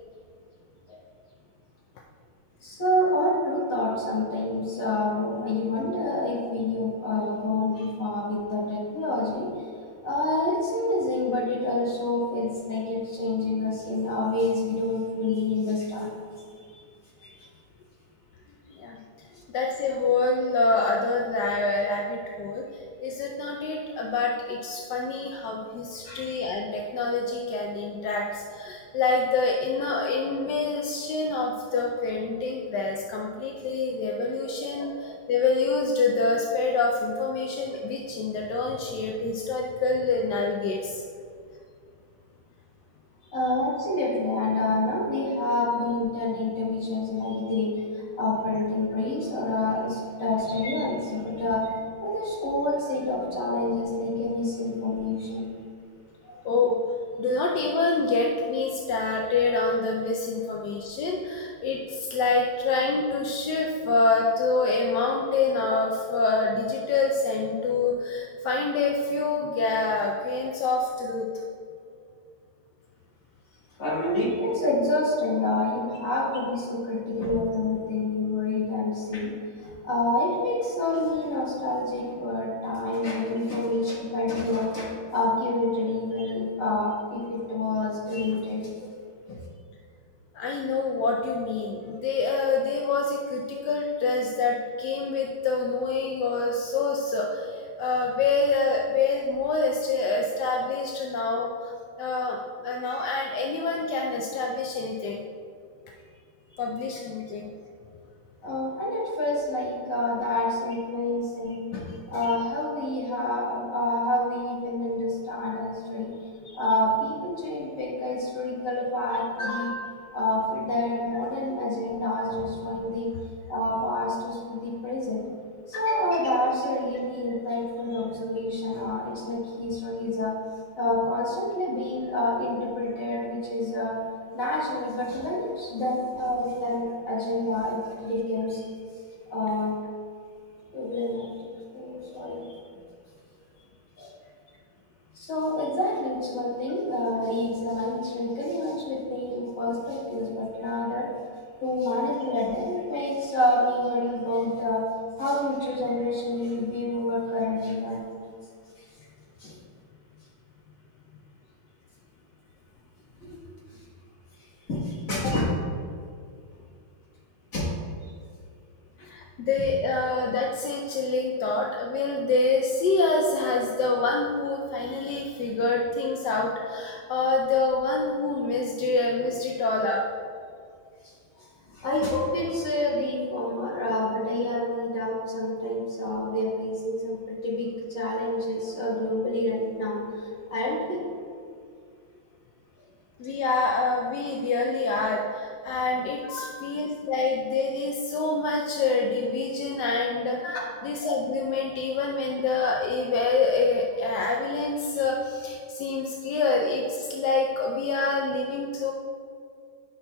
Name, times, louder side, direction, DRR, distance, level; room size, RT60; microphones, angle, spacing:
voice 1, 2.6-9.5 10.0-16.1 17.2-17.3 26.0-26.2 34.6-34.9 43.3-47.7 48.2-51.7 52.0-55.5 57.2-57.3 73.8-79.3 79.8-88.7 108.4-111.8 112.1-116.1 116.5-123.1 123.5-125.2 125.7-130.3 130.8-134.0 134.3-138.6 139.3-139.8 140.7-141.3 141.7-142.5 144.0-144.1 145.2-151.1 151.6-154.8 155.2-158.0 159.4-159.5 164.7-164.8 165.1-165.5 167.5-167.7 181.8-187.7 187.9-190.0 190.5-191.0 196.3-196.7 200.4-200.6, left 2 dB, 45° left, -5 dB, 1.9 m, -28 dB
voice 2, 18.7-41.0 56.4-56.8 57.2-71.3 90.3-101.7 102.0-105.2 106.6-107.5 165.2-165.3 169.0-180.0 193.2-200.6 200.8-208.9, left 3 dB, 75° left, 0 dB, 1.0 m, -26 dB
10.5 x 5.7 x 2.2 m, 2.3 s
omnidirectional pair, 2.2 m